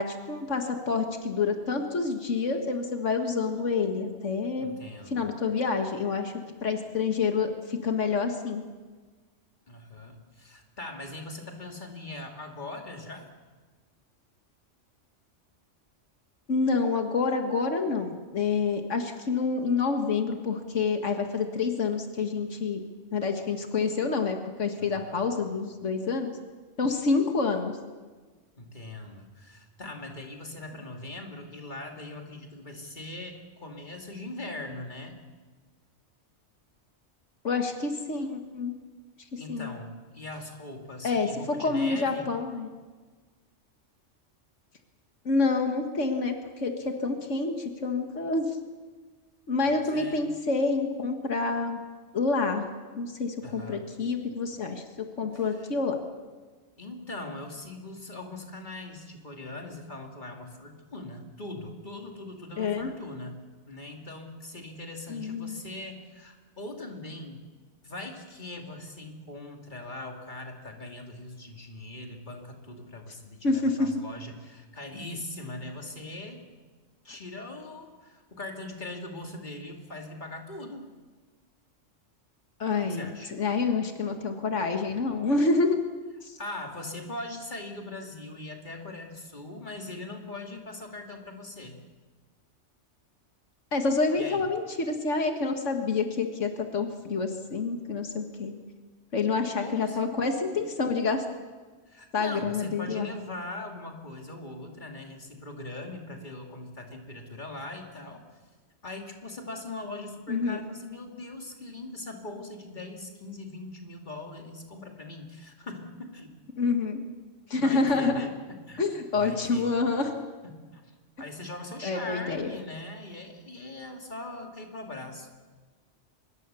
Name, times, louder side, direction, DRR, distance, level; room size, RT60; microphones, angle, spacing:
voice 1, 0.0-4.7 5.1-6.3 6.6-8.6 16.5-22.8 23.1-26.3 26.8-27.8 37.4-38.8 39.3-39.8 41.0-42.7 45.3-48.6 49.5-51.8 52.1-52.7 53.0-56.0 62.6-62.9 65.1-65.6 73.4-73.9 82.6-85.8 86.2-86.4 93.7-98.5 99.1-101.2 102.1-103.1 110.3-110.6 116.6-117.1 117.5-118.3 118.8-120.1 121.8-122.5, left 4 dB, 85° left, 4 dB, 2.0 m, -28 dB
voice 2, 4.6-5.3 9.7-13.3 24.8-25.2 28.6-35.2 39.4-42.3 49.7-50.2 53.4-53.9 55.3-55.7 56.8-67.5 67.8-76.4 77.0-80.9 82.8-83.3 86.4-91.8 94.1-94.5 99.5-100.1 101.9-108.2 108.8-116.3 117.5-118.8 119.1-119.7 120.4-125.3, left 2 dB, 40° left, 2 dB, 3.0 m, -41 dB
24.5 x 21.5 x 6.9 m, 1.4 s
omnidirectional pair, 1.2 m